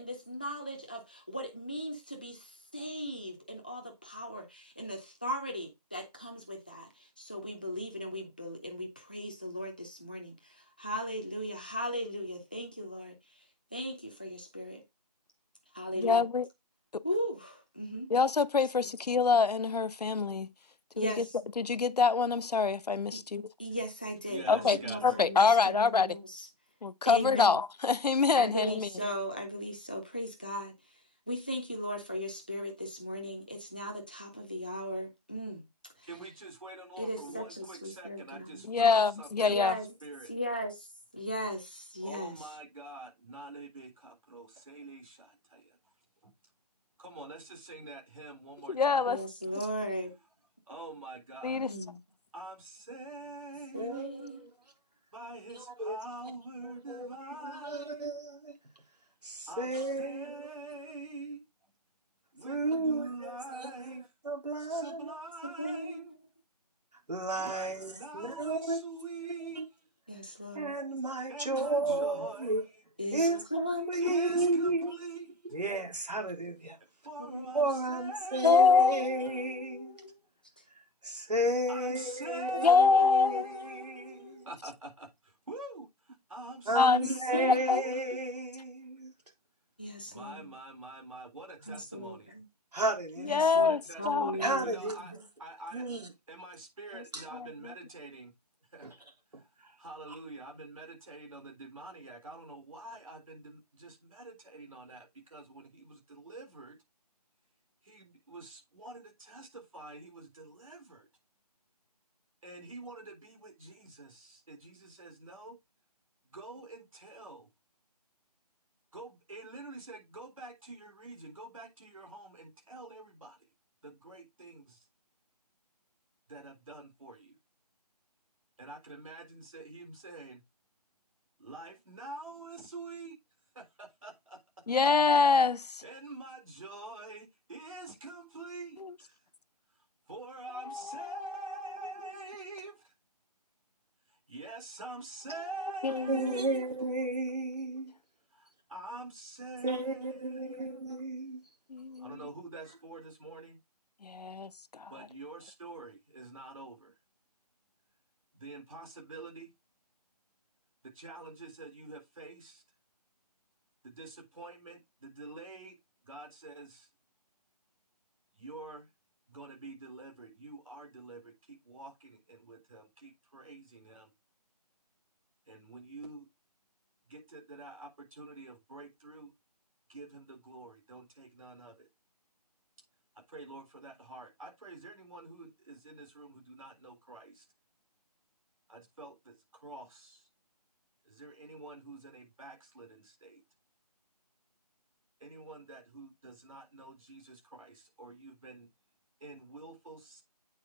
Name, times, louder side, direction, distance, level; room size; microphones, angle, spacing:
voice 1, 0.0-13.1 13.7-14.8 15.7-16.3 17.0-18.1 18.8-18.9 20.9-21.3 23.1-23.2 23.6-26.5 27.0-27.6 28.4-30.7 31.3-35.6 37.0-38.6 39.4-39.9 40.3-40.9 41.1-42.5 49.1-50.1 51.5-52.0 53.7-54.5 65.4-66.2 70.1-70.7 73.0-73.9 77.2-77.5 78.4-78.9 79.3-80.1 82.5-83.1 83.6-84.4 86.8-87.8 89.8-90.5 91.7-92.4 93.2-94.7, equal, 15° left, 0.7 m, -38 dB
voice 2, 16.0-16.5 16.9-17.0 18.1-20.5 21.0-21.2 21.6-23.5 24.5-26.1 26.8-28.9 38.6-39.7 48.7-49.2 51.4-51.7 78.4-79.2 82.6-84.0 86.7-87.0 87.4-87.8 93.3-94.4 96.9-97.0 97.3-97.7 134.7-135.8 138.8-139.0 140.5-141.9 145.6-146.4 151.7-152.2 154.0-155.1, left 5 dB, 70° left, 0.6 m, -26 dB
voice 3, 24.3-25.2 36.0-39.7 40.0-40.3 42.0-45.7 47.0-49.0 50.7-51.7 52.3-54.1 55.1-58.2 59.5-59.7 60.0-61.4 62.3-64.0 64.7-66.1 67.4-69.6 71.3-72.7 74.0-75.3 77.0-79.2 81.7-84.0 84.5-85.1 85.5-85.9 86.3-87.9 90.1-92.3 93.6-95.1 95.4-95.9 96.3-98.3 98.7-98.9 99.8-106.8 107.9-111.1 112.4-115.6 116.3-117.5 118.9-123.4 123.8-124.8 126.3-127.3 128.6-130.4 131.4-133.2 133.6-134.4 135.8-138.8 140.1-142.8 144.3-146.6 148.4-150.8 152.0-153.6 154.9-156.9 158.4-159.5 161.0-162.6 163.8-165.7 166.1-166.9 168.4-168.9 169.3-174.1 175.5-176.3 177.1-179.3 179.9-181.7 183.3-187.4 188.7-189.3 189.6-190.2 191.1-193.4 195.2-198.7 199.2-200.2, right 2 dB, 55° right, 3.7 m, -46 dB
voice 4, 53.8-54.5 55.5-56.0 56.6-57.1 57.4-58.5 59.2-60.5 62.5-65.1 67.1-68.8 69.4-69.6 70.6-72.7 73.1-74.9 75.5-76.8 77.5-80.0 81.0-84.5 86.7-89.1 92.7-93.3 94.4-95.2 95.7-96.1 97.1-97.2 98.8-99.0 99.6-99.7 146.1-147.9 149.6-151.4, right 2 dB, 75° right, 3.6 m, -33 dB
8.7 x 4.6 x 3.8 m
figure-of-eight pair, 175°, 21 cm